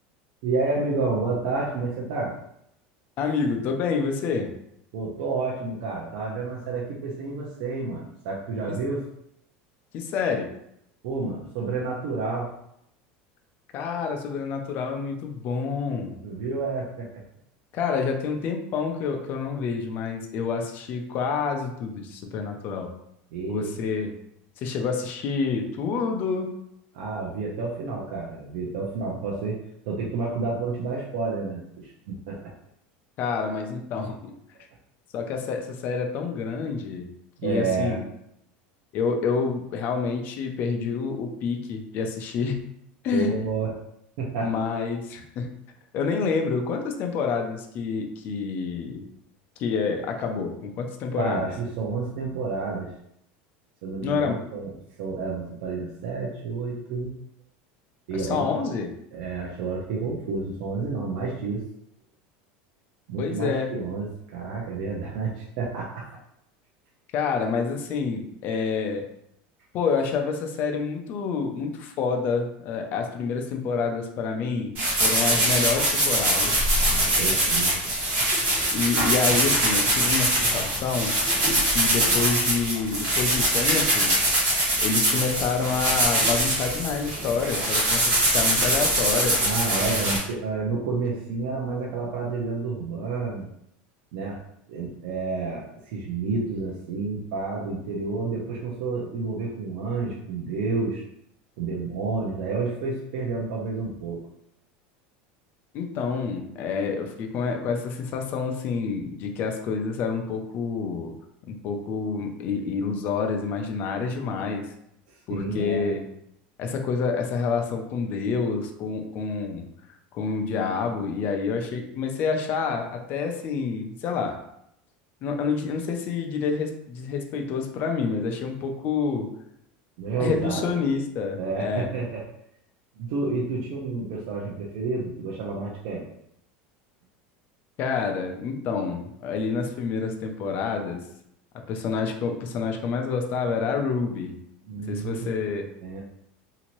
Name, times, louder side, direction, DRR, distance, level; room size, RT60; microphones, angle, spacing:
voice 1, 0.4-2.3 4.9-9.0 11.0-12.5 16.2-17.2 23.3-23.6 26.9-29.6 29.8-32.5 37.4-38.0 43.1-43.7 44.2-44.5 51.2-52.9 53.8-54.7 55.0-57.1 58.1-58.4 59.1-61.6 63.1-66.2 76.8-77.7 89.4-93.5 94.1-94.4 94.7-101.0 101.6-104.2 115.3-115.9 130.0-130.9 131.4-132.2 133.0-136.1 144.7-145.3 145.8-146.0, right 4 dB, 65° right, -3 dB, 0.6 m, -30 dB
voice 2, 3.2-4.5 9.9-10.5 13.7-16.1 17.7-22.9 23.5-24.1 24.6-26.6 33.2-34.3 35.1-37.1 37.4-38.1 38.9-42.6 43.0-43.3 44.4-45.5 45.9-49.1 49.6-51.5 54.0-54.4 58.1-58.9 63.2-63.7 67.1-69.0 69.7-74.7 75.0-76.7 78.7-81.1 81.7-84.2 84.8-89.4 105.7-111.1 111.5-114.7 115.3-116.0 116.6-119.6 120.1-124.3 125.2-129.3 130.2-131.9 137.8-141.0 141.7-144.4 144.9-145.7, left 5 dB, 40° left, 3 dB, 0.5 m, -28 dB
sound 1, 74.7-90.2, right 1 dB, 40° right, 1.3 m, -23 dB
2.8 x 2.6 x 2.9 m, 0.75 s
supercardioid pair, 160°, 5 cm